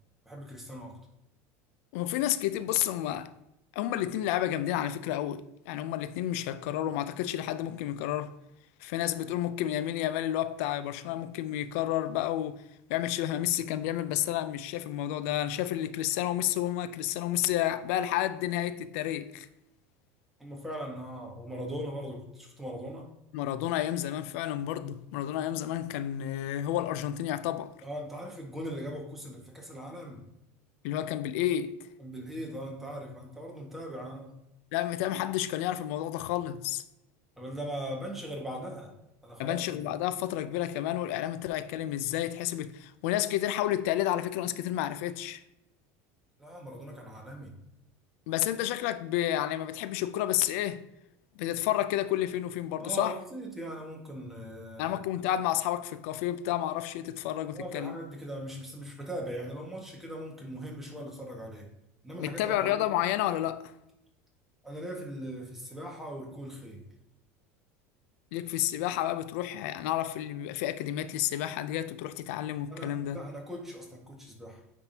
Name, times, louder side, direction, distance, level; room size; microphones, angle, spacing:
voice 1, 0.2-1.0 20.4-23.1 27.8-30.2 32.0-34.3 37.4-38.9 39.2-39.8 46.4-47.5 52.8-55.0 57.5-61.7 62.0-62.9 64.6-66.8 72.7-74.6, equal, 5° right, 1.6 m, -40 dB
voice 2, 1.9-3.3 3.8-8.3 8.8-12.6 12.9-19.5 23.3-27.7 30.8-31.7 34.7-36.8 39.4-45.4 48.3-50.8 51.4-53.2 54.8-57.9 62.2-63.7 68.3-73.2, left 12 dB, 75° left, 0.5 m, -30 dB
9.6 x 3.7 x 2.8 m
supercardioid pair, 130°, 8 cm